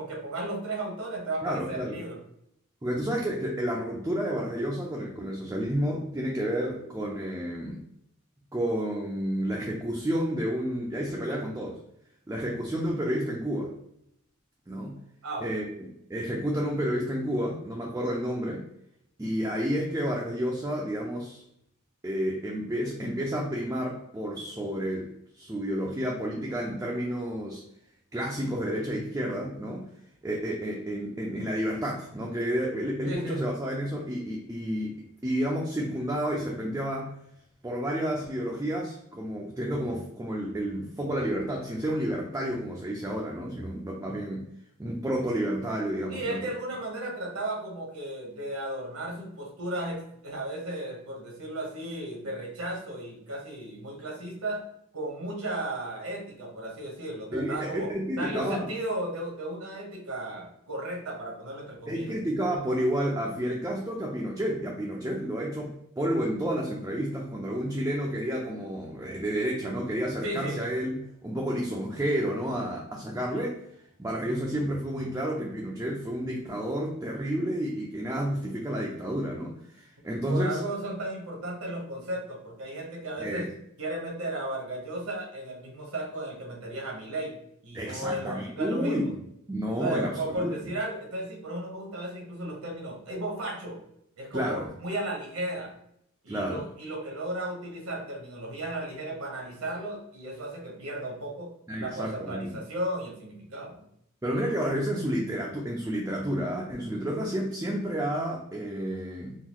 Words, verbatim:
Que pongan los tres autores, te va a claro, parecer claro. el libro. Porque tú sabes que, que la ruptura de Vargas Llosa con el, con el socialismo tiene que ver con, eh, con la ejecución de un... Y ahí se pelea con todos. La ejecución de un periodista en Cuba, ¿no? Ah, okay. eh, ejecutan a un periodista en Cuba, no me acuerdo el nombre, y ahí es que Vargas Llosa, digamos, eh, empieza, empieza a primar por sobre su ideología política en términos clásicos de derecha e izquierda, ¿no? Eh, eh, en, en, en la libertad, ¿no? Que él, él mucho se basaba en eso y, y, y, y digamos, circundaba y serpenteaba por varias ideologías como, teniendo como, como el, el foco de la libertad, sin ser un libertario como se dice ahora, ¿no? Sino también un proto-libertario, digamos. Y él de alguna manera trataba como que de adornar sus posturas, a veces, por decirlo así, de rechazo y casi muy clasista, con mucha ética, por así decirlo. Trataba de darle sentido de, de una ética correcta, para ponerlo entre comillas. Él criticaba por igual a Fidel Castro que a Pinochet, y a Pinochet lo ha hecho polvo en todas las entrevistas cuando algún chileno quería como eh, de derecha, ¿no? Quería acercarse sí, sí. a él un poco lisonjero, ¿no? A, a sacarle. Vargas Llosa siempre fue muy claro que Pinochet fue un dictador terrible y, y que nada justifica la dictadura, ¿no? Entonces, por algo son tan importantes los conceptos, porque hay gente que a veces eh, quiere meter a Vargas Llosa en el mismo saco en el que meterías a Milei. Y exactamente. No es lo mismo. No, no, es por decir algo. Entonces, sí, por eso no me gusta a veces incluso los términos. ¡Ey, vos facho! Es como claro. muy a la ligera. Y, claro. lo, y lo que logra utilizar terminología a la ligera es banalizarlo, y eso hace que pierda un poco la conceptualización y el significado. Pero mira que Vargas Llosa en su literatura, en su literatura, en su literatura siempre, siempre ha... Eh,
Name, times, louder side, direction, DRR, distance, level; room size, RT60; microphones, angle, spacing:
voice 1, 0.0-2.2 15.2-15.6 33.1-33.4 46.1-54.6 54.9-57.9 58.2-62.1 70.2-70.7 80.3-83.5 83.8-87.3 87.6-89.1 89.8-93.8 94.2-95.7 96.2-103.8, right 1 dB, 75° right, 0 dB, 1.0 m, -35 dB
voice 2, 1.4-2.0 2.8-7.8 8.5-11.8 12.3-13.7 14.7-15.0 15.4-15.7 16.1-18.6 19.2-21.4 22.0-25.1 25.4-27.6 28.1-29.8 30.2-35.0 35.2-37.1 37.6-44.4 44.8-46.4 57.3-58.7 61.9-73.6 74.0-80.6 83.2-83.5 87.7-89.1 89.5-90.7 94.3-94.7 96.3-96.6 101.7-102.5 104.2-109.4, equal, 15° right, -2 dB, 0.4 m, -30 dB
3.8 x 2.3 x 2.9 m, 0.75 s
head